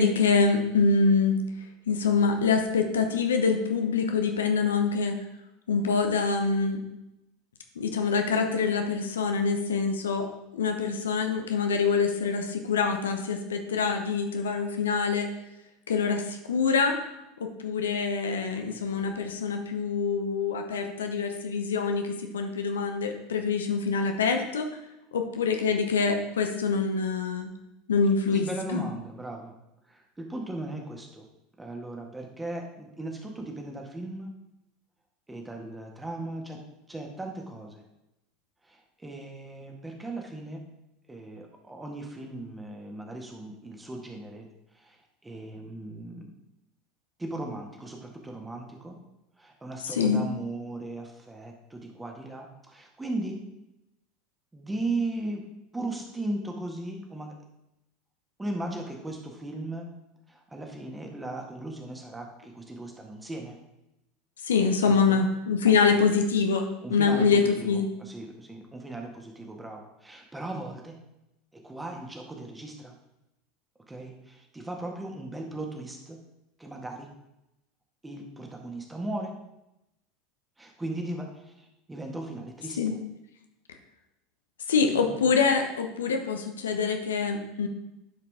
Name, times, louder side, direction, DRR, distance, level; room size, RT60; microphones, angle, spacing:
voice 1, 0.0-1.4 1.9-5.2 5.7-6.8 7.8-10.3 10.5-15.3 15.9-17.0 17.4-24.7 25.1-27.5 27.9-28.9 49.8-50.3 64.4-67.9 82.8-83.0 84.7-87.7, left 5 dB, 80° left, 5 dB, 0.8 m, -25 dB
voice 2, 28.3-29.5 29.9-31.2 31.6-34.3 35.3-36.6 36.9-37.8 38.6-40.6 41.1-44.5 44.7-45.0 45.2-46.2 47.2-49.0 49.4-53.4 54.5-55.4 55.7-57.3 58.4-59.9 60.3-63.6 64.8-65.2 65.6-66.0 66.8-71.0 71.5-72.9 73.9-76.2 76.6-77.1 78.0-79.3 80.6-83.0 84.8-85.2, right 2 dB, 10° right, 1 dB, 1.7 m, -37 dB
11.0 x 4.8 x 3.6 m, 0.89 s
figure-of-eight pair, 80°, 0 cm